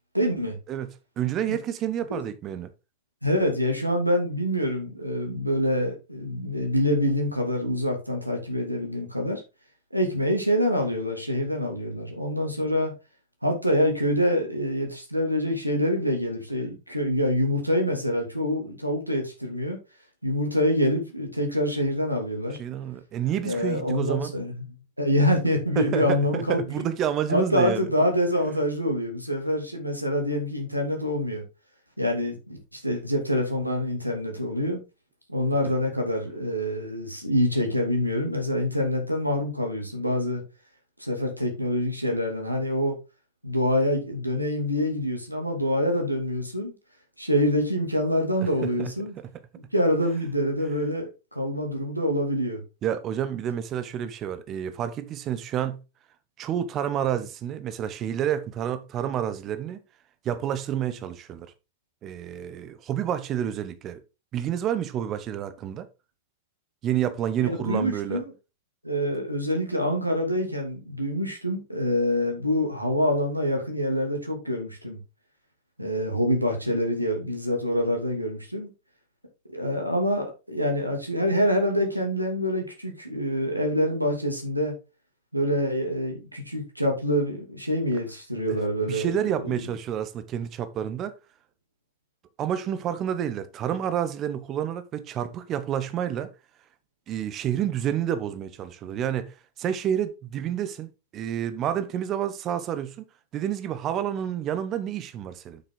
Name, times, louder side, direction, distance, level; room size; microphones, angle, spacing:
voice 1, 0.1-0.6 1.5-1.6 3.2-9.4 9.9-12.9 13.4-19.8 20.2-22.6 23.4-24.6 25.0-26.9 27.3-31.4 32.0-34.8 35.3-40.4 41.0-43.0 43.4-46.7 47.2-49.1 49.7-52.6 67.4-68.3 68.8-75.0 75.8-78.7 79.5-84.7 85.3-89.5, equal, 90° right, 2.6 m, -26 dB
voice 2, 1.2-2.7 22.6-24.3 25.7-27.9 35.6-35.7 48.4-48.9 52.8-55.8 56.4-59.8 60.2-61.5 62.0-64.0 64.3-65.9 66.8-68.2 88.5-88.6 88.8-91.1 92.4-96.3 97.1-103.0 103.3-105.6, right 10 dB, 30° right, 1.1 m, -29 dB
7.8 x 6.4 x 3.9 m
figure-of-eight pair, 90°, 0 cm